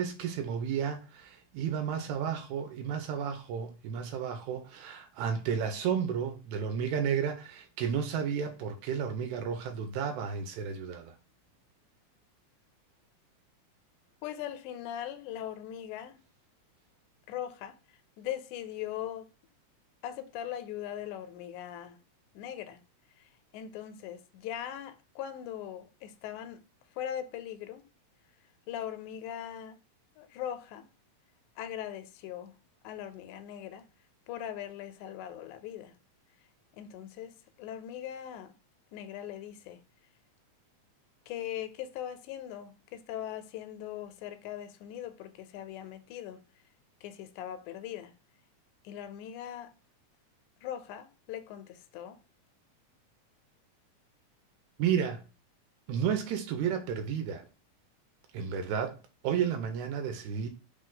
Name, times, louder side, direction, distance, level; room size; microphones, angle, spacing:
voice 1, 0.0-11.1 54.8-55.2 55.9-57.4 58.3-59.0 59.2-60.5, right 7 dB, 90° right, 2.0 m, -32 dB
voice 2, 14.2-16.2 17.3-19.3 20.0-22.0 22.3-22.8 23.2-26.6 27.0-27.8 28.7-29.8 30.2-30.9 31.6-32.6 32.8-33.9 34.3-36.0 36.7-38.5 38.9-39.8 41.3-46.4 47.0-48.1 48.8-49.7 50.6-52.2, left 11 dB, 90° left, 2.0 m, -40 dB
4.4 x 3.2 x 3.8 m
omnidirectional pair, 3.4 m